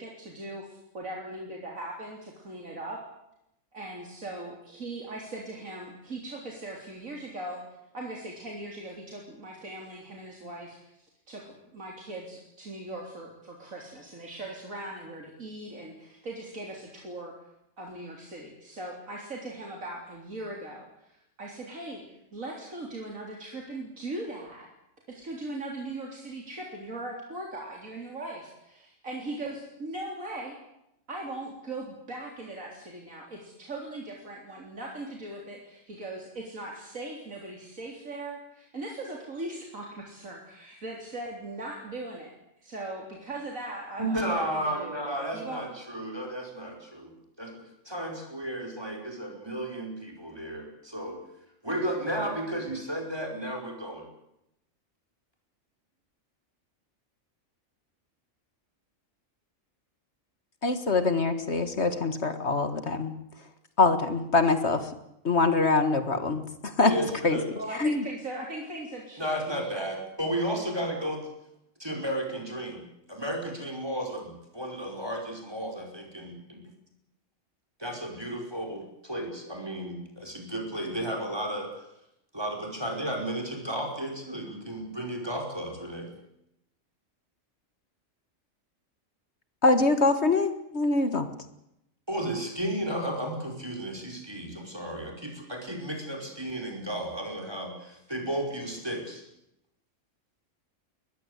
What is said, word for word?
get to do whatever needed to happen to clean it up. And so he, I said to him, he took us there a few years ago. I'm going to say ten years ago, he took my family, him and his wife, took my kids to New York for, for Christmas. And they showed us around and where to eat. And they just gave us a tour of New York City. So I said to him about a year ago, I said, hey, let's go do another trip and do that. Let's go do another New York City trip, and you're our tour guide, you and your wife. And he goes, no way, I won't go back into that city now. It's totally different, want nothing to do with it. He goes, it's not safe, nobody's safe there. And this was a police officer that said not doing it. So because of that, I won't No, no, that's not true. No, that's not true. That's, Times Square is like, there's a million people there. So we're going now, because you said that, now we're going. I used to live in New York City. I used to go to Times Square all the time. All the time, by myself. Wandered around, no problems. That's crazy. Well, I think things are, I think things have changed. No, it's not bad. But we also got to go to American Dream. American Dream malls are one of the largest malls, I think, in, in that's a beautiful place. I mean, that's a good place. They have a lot of a lot of attract. They got miniature golf there too. You can bring your golf clubs, Renee. Oh, do you golf, Renee? I know you golfed. Oh, is it skiing? I'm, I'm confusing it. She skis. I'm sorry. I keep I keep mixing up skiing and golf. I don't know how. They both use sticks.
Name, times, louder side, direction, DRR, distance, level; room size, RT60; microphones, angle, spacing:
voice 1, 0.0-3.0 3.7-7.6 7.9-10.9 11.3-17.4 17.8-24.7 25.1-30.5 31.1-45.7 67.6-69.5, right 2 dB, 80° right, 0 dB, 4.0 m, -39 dB
voice 2, 44.0-47.6 47.9-51.3 51.6-54.1 66.8-67.5 69.2-71.2 71.8-76.7 77.8-81.9 82.3-86.1 92.1-99.2, right 1 dB, 20° right, 3 dB, 5.4 m, -33 dB
voice 3, 60.6-63.1 63.8-64.9 65.2-66.9 67.2-67.4 67.8-68.0 89.6-91.3, left 3 dB, 55° left, 9 dB, 2.1 m, -24 dB
23.0 x 20.5 x 8.3 m, 0.83 s
omnidirectional pair, 1.4 m